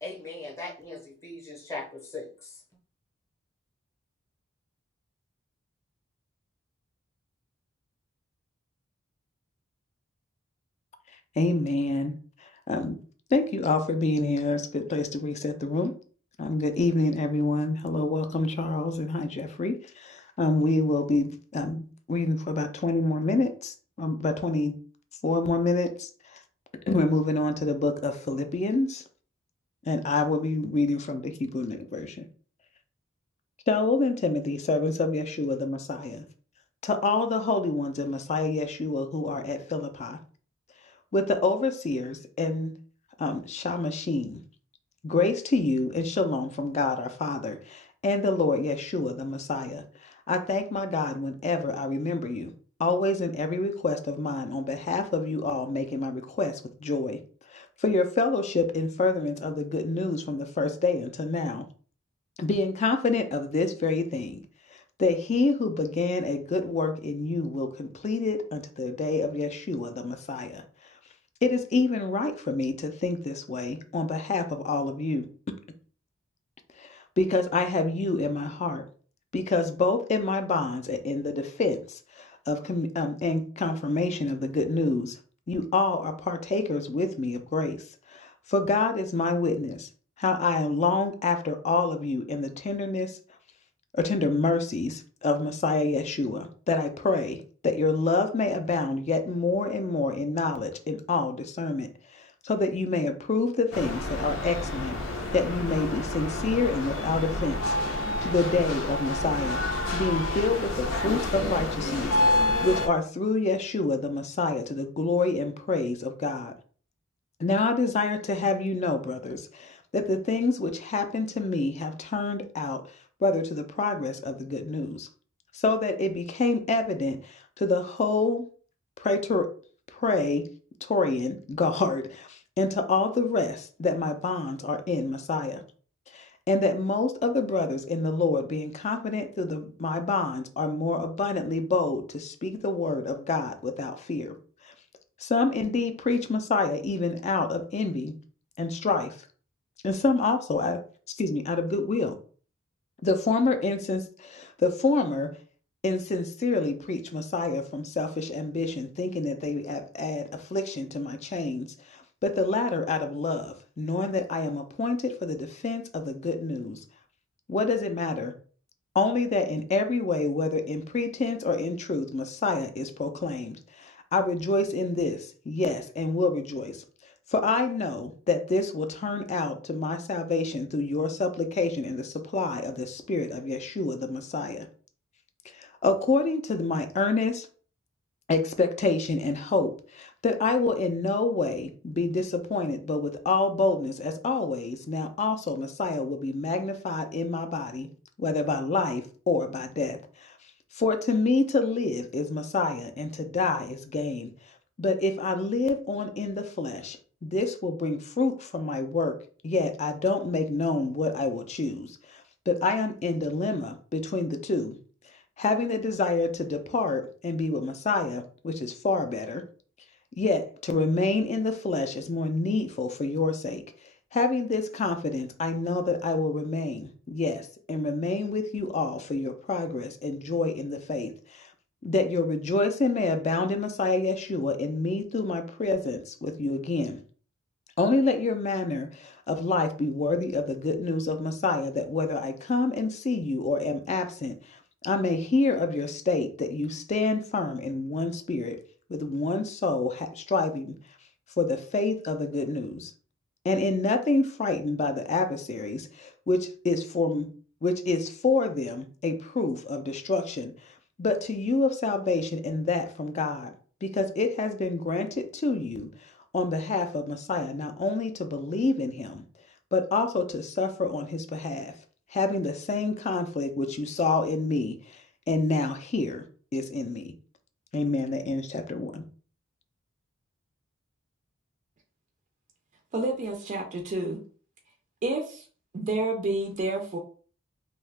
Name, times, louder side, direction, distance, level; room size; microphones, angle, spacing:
voice 1, 0.0-2.6, left 2 dB, 15° left, 0.7 m, -39 dB
voice 2, 11.4-12.2 12.4-13.0 13.3-15.9 16.4-24.7 25.2-26.4 26.9-29.0 29.9-32.3 33.7-36.3 36.8-40.2 41.1-42.7 43.2-44.4 45.0-52.5 52.8-57.2 57.5-61.7 62.4-64.4 65.0-70.6 71.4-75.3 76.8-78.8 79.3-85.2 85.5-87.8 88.1-89.9 90.2-93.2 93.9-105.0 105.3-107.9 108.2-109.6 109.9-112.2 112.6-116.5 117.4-122.8 123.2-125.1 125.5-128.5 129.0-129.5 129.9-130.5 130.8-135.6 136.1-144.4 144.6-144.7 145.2-148.2 148.6-149.2 149.8-150.8 151.1-152.2 153.0-155.4 155.8-166.8 167.5-168.3 168.9-176.8 177.3-184.7 185.5-187.5 188.3-197.9 198.2-200.3 200.7-204.3 204.8-209.2 209.4-214.8 215.4-219.4 220.2-223.6 224.1-231.5 231.8-237.0 237.8-248.6 248.9-250.7 251.4-252.9 253.4-257.3 257.6-260.5 261.0-263.5 263.8-265.9 266.3-269.2 269.7-271.8 272.1-275.0 275.3-276.2 276.5-277.1 277.7-279.1, left 3 dB, 35° left, 0.4 m, -27 dB
sound 1, 103.7-112.9, left 2 dB, 80° left, 0.6 m, -28 dB
voice 3, 282.9-284.2 285.0-285.4 285.7-287.0, right 2 dB, 35° right, 0.4 m, -29 dB
2.7 x 2.3 x 3.2 m
head